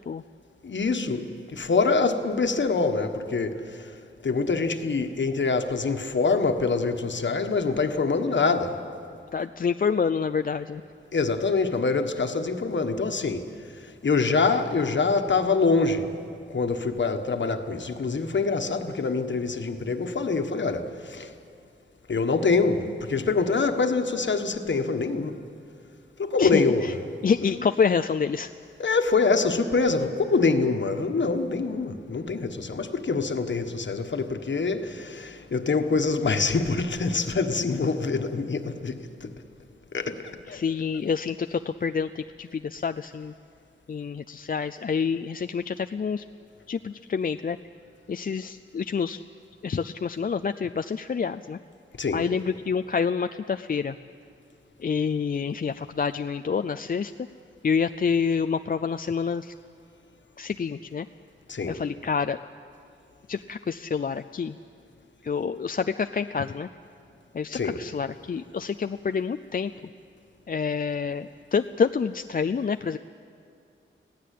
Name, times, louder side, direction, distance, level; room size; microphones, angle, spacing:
voice 1, 0.6-3.9 4.2-8.8 11.1-13.5 13.8-16.2 16.5-21.3 22.1-25.4 26.2-27.0 28.8-39.3 39.9-40.6 52.0-52.2 61.5-61.8 67.5-67.8, left 4 dB, 60° left, 1.5 m, -25 dB
voice 2, 9.3-10.8 26.4-26.9 27.2-28.5 40.5-43.3 43.9-46.2 46.7-47.6 48.1-49.2 49.6-51.6 52.1-54.0 54.8-57.1 57.6-59.5 60.4-61.1 61.7-62.4 63.3-64.6 65.2-66.7 67.3-69.7 70.5-73.0, left 6 dB, 45° left, 0.5 m, -27 dB
25.0 x 17.0 x 8.5 m
wide cardioid pair, 70°, 21 cm